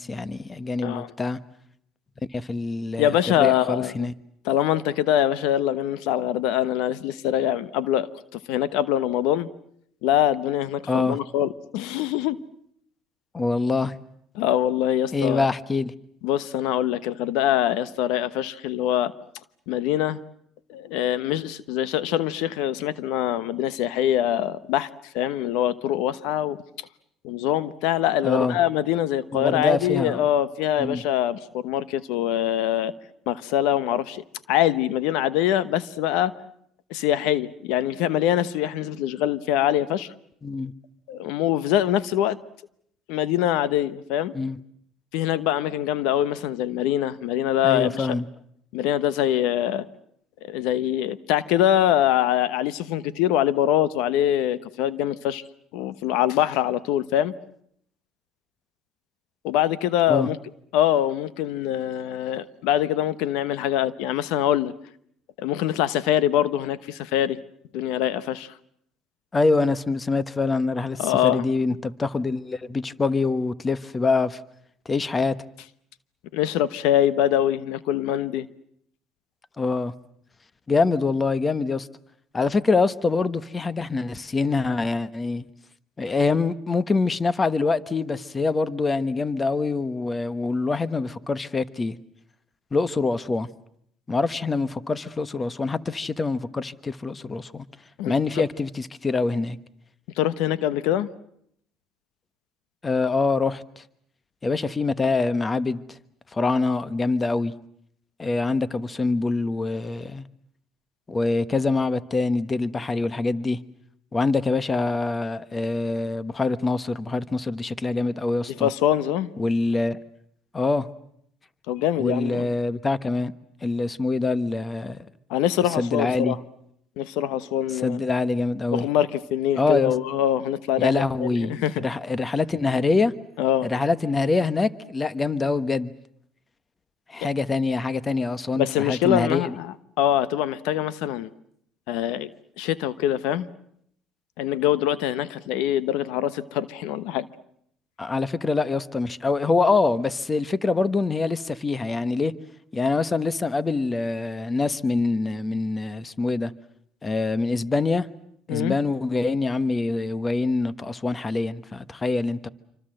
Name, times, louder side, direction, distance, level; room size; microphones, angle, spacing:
voice 1, 0.0-1.4 2.3-4.1 10.9-11.2 13.3-14.0 15.1-15.9 28.2-28.6 29.3-30.3 30.8-31.0 40.4-40.7 44.3-44.6 47.6-48.2 60.1-60.3 69.3-74.4 74.8-75.3 79.6-79.9 80.7-81.9 82.3-85.4 86.0-92.0 92.7-93.5 94.1-97.6 98.1-99.6 102.8-103.8 104.4-106.0 106.3-107.5 108.2-110.2 111.1-113.6 114.1-118.7 119.4-120.0 120.5-120.9 122.0-123.3 123.6-125.1 125.8-126.4 127.8-128.9 129.6-129.9 130.8-133.1 133.6-135.9 137.1-139.5 148.0-152.3 152.7-156.5 157.0-158.1 158.5-162.5, left 3 dB, 25° left, 1.2 m, -25 dB
voice 2, 3.0-3.9 4.4-9.5 10.0-12.4 14.3-15.5 16.2-19.1 19.7-20.2 20.7-24.9 25.1-26.6 27.2-32.9 33.3-36.3 36.9-40.1 41.1-42.4 43.1-44.3 45.1-48.1 48.7-49.9 50.4-55.4 55.7-57.3 59.4-60.4 60.7-64.7 65.4-67.4 67.7-68.5 71.0-71.5 76.3-78.5 98.0-98.4 100.2-101.1 118.6-119.3 121.7-122.5 125.3-126.4 127.0-128.0 128.7-131.8 133.4-133.7 138.5-141.3 141.9-142.3 142.6-143.5 144.4-147.3 158.5-158.8, left 11 dB, 80° left, 1.0 m, -24 dB
27.0 x 25.5 x 7.8 m
supercardioid pair, 100°, 0 cm